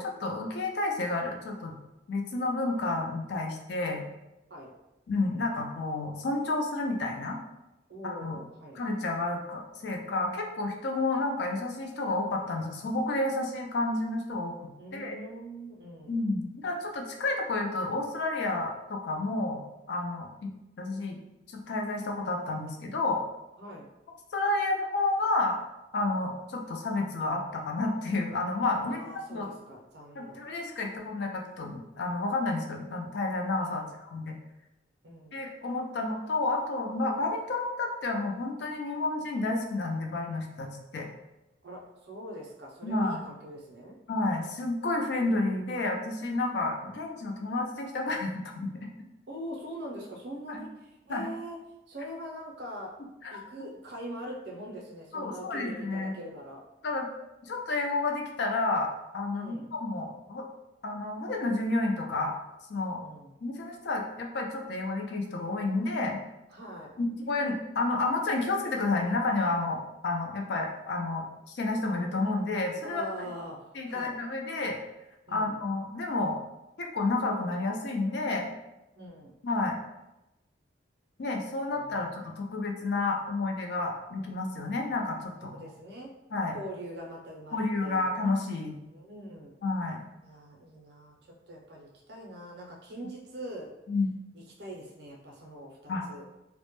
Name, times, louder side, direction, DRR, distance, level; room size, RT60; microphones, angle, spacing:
voice 1, 0.0-1.7 2.1-4.0 5.1-7.4 8.0-8.4 8.8-15.2 16.1-19.6 19.9-21.2 21.5-23.2 24.3-25.6 25.9-29.5 30.2-34.4 35.3-41.1 42.8-43.2 44.1-48.7 50.5-50.6 51.1-51.3 53.2-53.4 55.1-56.1 56.8-57.1 57.4-60.5 60.8-62.3 62.7-63.0 63.4-66.2 67.0-73.3 73.7-74.8 75.3-76.4 76.8-78.5 79.4-79.8 81.2-85.5 86.3-86.6 87.5-88.8 89.6-90.0 93.9-94.1 95.9-96.1, left 2 dB, 60° left, 2 dB, 0.4 m, -30 dB
voice 2, 7.9-8.8 14.8-16.1 23.6-23.9 28.8-30.4 33.6-33.9 35.0-35.4 41.6-44.0 49.3-51.6 51.9-52.9 53.3-56.6 59.3-59.7 63.0-63.3 66.5-66.9 72.8-73.6 73.9-74.1 75.3-75.6 79.0-79.3 81.8-82.1 85.4-86.1 86.5-88.1 88.9-89.5 90.2-91.2 91.5-93.7 94.3-96.2, equal, 60° right, -1 dB, 0.5 m, -43 dB
2.1 x 2.0 x 2.9 m, 0.95 s
head